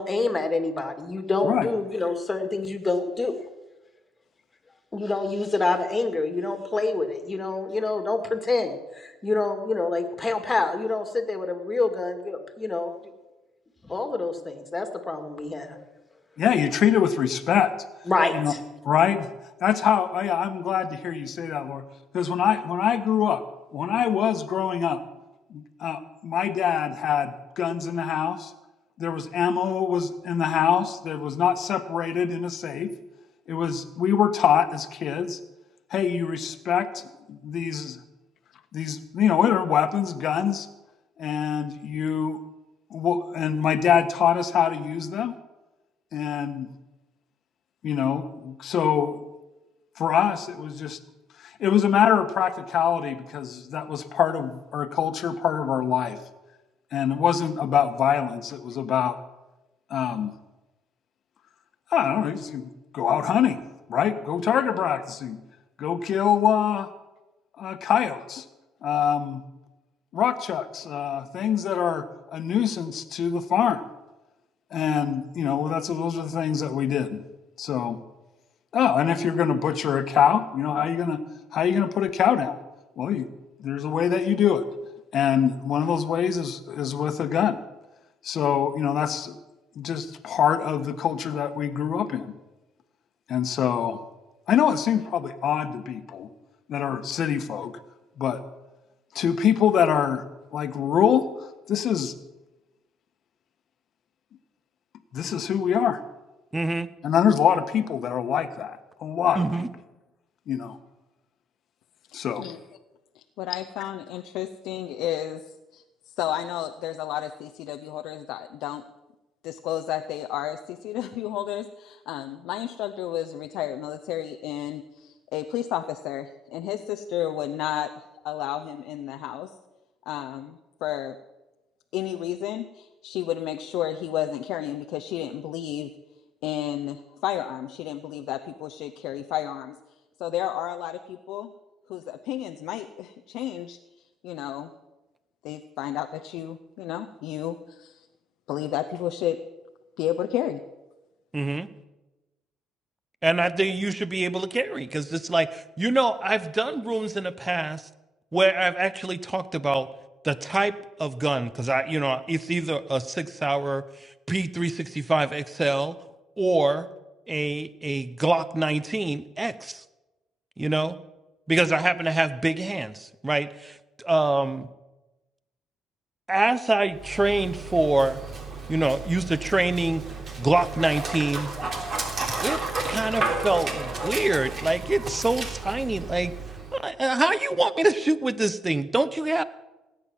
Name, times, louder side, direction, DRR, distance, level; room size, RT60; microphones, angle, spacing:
voice 1, 0.0-3.4 4.9-12.9 13.8-15.8 18.1-18.6, left 3 dB, 20° left, 7 dB, 2.2 m, -27 dB
voice 2, 16.4-17.7 18.3-18.5 18.8-19.3 19.6-21.8 22.1-23.4 23.7-25.0 25.5-28.5 29.0-32.9 33.5-35.4 35.9-37.0 37.3-38.0 38.7-40.7 41.2-42.4 42.9-45.4 46.1-46.7 47.8-49.2 50.0-51.0 51.4-56.2 56.9-59.2 59.9-60.3 61.9-63.6 63.9-65.4 65.8-66.9 67.6-68.4 68.8-69.4 70.1-72.1 72.3-73.9 74.7-77.2 77.6-78.0 78.7-81.2 81.5-82.6 83.0-83.3 83.6-84.6 85.1-87.6 88.2-89.4 89.7-92.3 93.3-94.0 94.5-96.3 96.7-97.7 98.2-98.4 99.1-100.2 100.5-101.3 101.7-102.1 105.1-106.0 107.0-109.4 110.5-110.8 112.1-112.5, left 8 dB, 60° left, 10 dB, 1.3 m, -24 dB
voice 3, 106.5-106.9 109.3-109.7 151.3-151.7 153.2-157.8 158.3-159.9 160.2-160.7 161.0-163.8 164.3-166.0 166.4-166.9 167.3-169.8 170.6-171.0 171.5-173.8 174.0-174.7 176.3-178.2 178.7-180.0 180.4-181.5 182.4-182.6 182.9-186.3 186.7-189.4, right 2 dB, 15° right, 15 dB, 0.9 m, -25 dB
voice 4, 112.1-112.6 113.1-115.4 115.7-118.8 119.4-129.5 130.1-131.2 131.9-135.9 136.4-139.8 140.2-141.5 141.9-143.8 144.2-144.7 145.4-148.1 148.5-149.4 150.0-150.6, left 12 dB, 80° left, 7 dB, 0.7 m, -32 dB
Dog, 176.9-186.9, right 3 dB, 40° right, 3.4 m, -32 dB
18.0 x 9.1 x 7.4 m, 1.1 s
cardioid pair, 90°, 0 cm